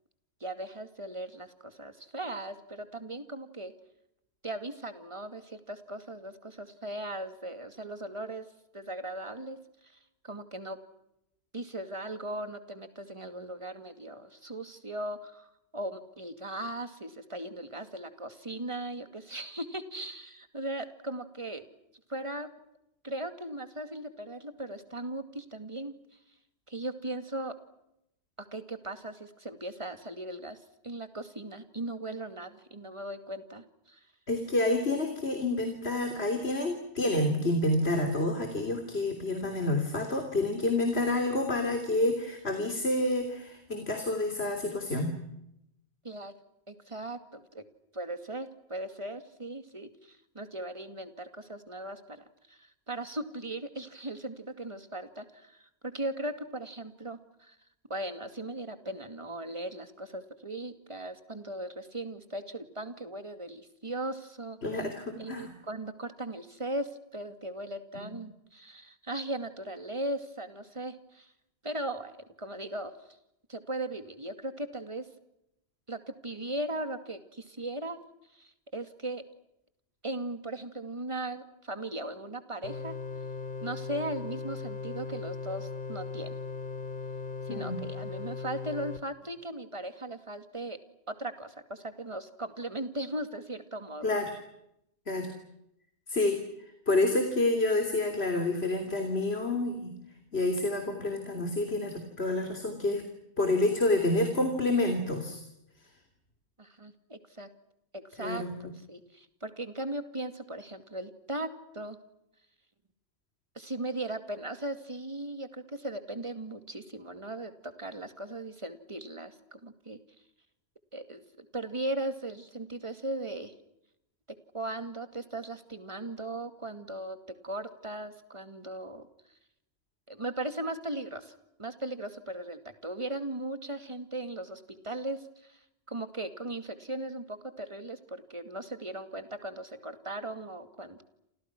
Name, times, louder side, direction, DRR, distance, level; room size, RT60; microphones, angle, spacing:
voice 1, 0.4-3.7 4.4-8.5 8.7-9.6 9.8-10.0 10.2-10.8 11.5-21.6 22.1-22.5 23.0-25.9 26.7-27.5 28.5-30.6 30.8-34.0 46.0-46.3 46.7-47.6 47.9-52.2 52.5-57.6 57.9-64.7 65.2-71.3 71.6-72.9 73.5-75.0 75.9-78.0 78.3-79.2 80.0-83.0 83.6-86.4 87.4-90.8 91.1-94.2 106.6-107.5 107.9-111.5 111.7-112.0 113.6-120.0 120.9-123.5 124.5-127.2 127.4-129.1 130.1-131.3 131.6-135.6 135.9-141.0, right 1 dB, 30° right, 9 dB, 2.5 m, -38 dB
voice 2, 34.3-45.2 64.6-65.5 68.0-68.2 87.5-87.8 94.0-94.3 95.1-95.3 96.1-96.4 96.9-99.9 100.3-103.0 103.4-105.4 108.2-108.5, left 2 dB, 70° left, 5 dB, 3.6 m, -28 dB
sound 1, 82.6-89.0, left 4 dB, 45° left, 1.7 m, -38 dB
29.5 x 28.0 x 6.2 m, 0.81 s
omnidirectional pair, 1.1 m